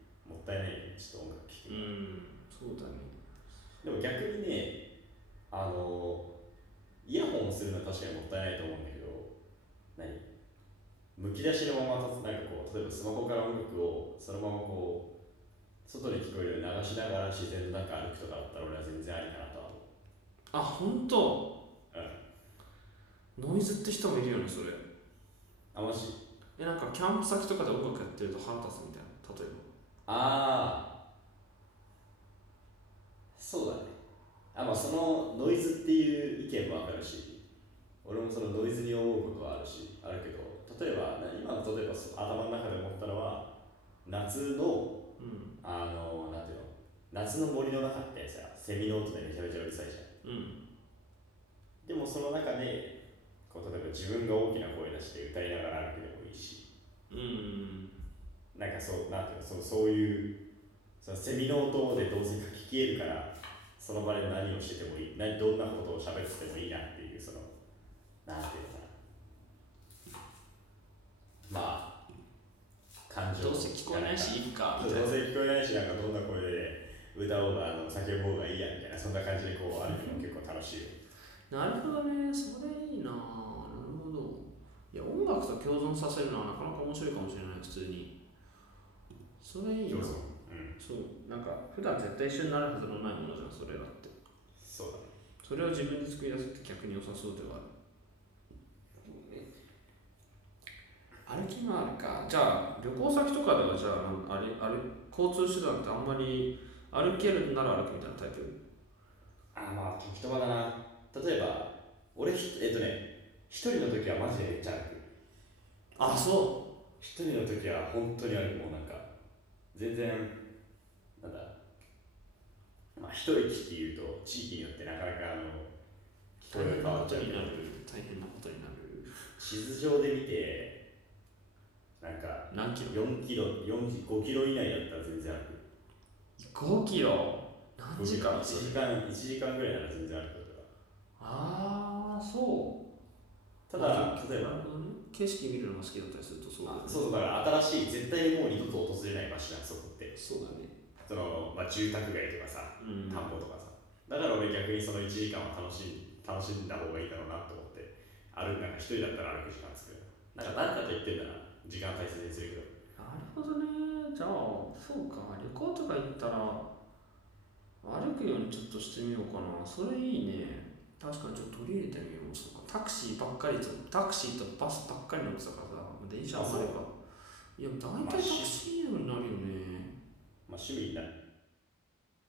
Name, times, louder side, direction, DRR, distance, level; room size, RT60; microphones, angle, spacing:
voice 1, 0.2-1.9 3.8-4.7 5.5-6.2 7.0-9.3 10.0-10.2 11.2-15.0 15.9-19.8 21.9-22.2 25.7-26.2 30.1-30.8 33.3-33.9 34.5-37.4 38.0-43.4 44.1-44.9 45.6-46.7 47.1-50.0 51.8-52.9 53.5-56.6 58.5-60.3 61.0-63.3 63.8-67.5 68.3-68.9 71.5-71.9 73.1-74.3 74.8-80.9 81.2-81.4 89.9-90.7 94.6-95.1 99.5-99.6 101.1-101.2 109.5-110.7 111.1-111.7 112.2-113.0 113.5-115.0 117.0-119.0 119.7-120.3 121.2-121.5 123.0-125.7 126.4-127.5 129.4-130.7 132.0-132.4 132.9-135.6 138.0-140.6 143.7-144.6 146.6-150.1 151.1-152.7 153.1-153.7 154.1-160.0 160.3-161.4 161.6-162.7 176.3-176.8 178.0-178.5 180.5-181.0, equal, 10° right, -4 dB, 0.5 m, -35 dB
voice 2, 1.7-3.1 20.5-21.4 23.4-24.8 26.6-29.6 45.2-45.5 48.8-49.0 50.2-50.6 57.1-57.9 73.4-75.0 79.9-80.2 81.1-84.4 84.9-88.1 89.4-90.2 90.9-93.9 95.4-97.6 99.0-99.4 101.3-104.9 105.1-106.5 106.9-108.5 116.0-116.5 126.5-129.7 132.5-132.9 136.4-137.4 137.8-138.8 141.2-142.7 143.8-144.1 144.3-147.2 150.1-150.7 151.0-151.1 152.8-153.3 160.4-160.5 163.0-166.6 167.8-170.7 171.0-176.8 177.1-179.9, right 2 dB, 80° right, 2 dB, 0.4 m, -35 dB
sound 1, 61.9-62.5 63.3-64.3 65.2-66.9 68.1-68.9 69.7-70.5 71.3-71.9 72.4-72.5 72.7-73.4 74.3-74.9, left 2 dB, 60° left, 0.6 m, -53 dB
2.2 x 2.0 x 3.4 m, 0.93 s
head